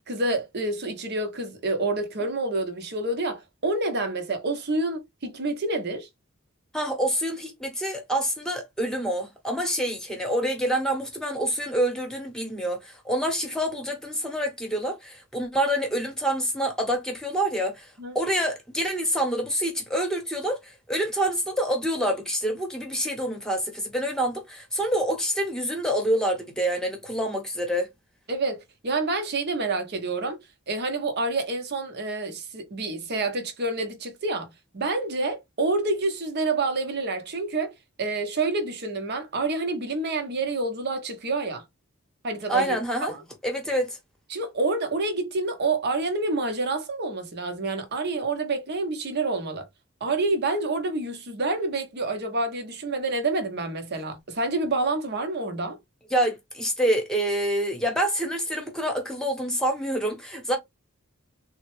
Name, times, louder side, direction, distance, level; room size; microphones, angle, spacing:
voice 1, 0.1-6.1 18.0-18.2 28.3-30.4 30.7-37.7 38.0-41.6 42.2-43.2 44.3-49.7 50.0-55.8, right 3 dB, 50° right, 0.8 m, -28 dB
voice 2, 6.7-27.9 42.5-43.1 43.4-44.0 56.1-60.6, right 1 dB, 5° left, 1.0 m, -27 dB
3.6 x 2.1 x 3.1 m
head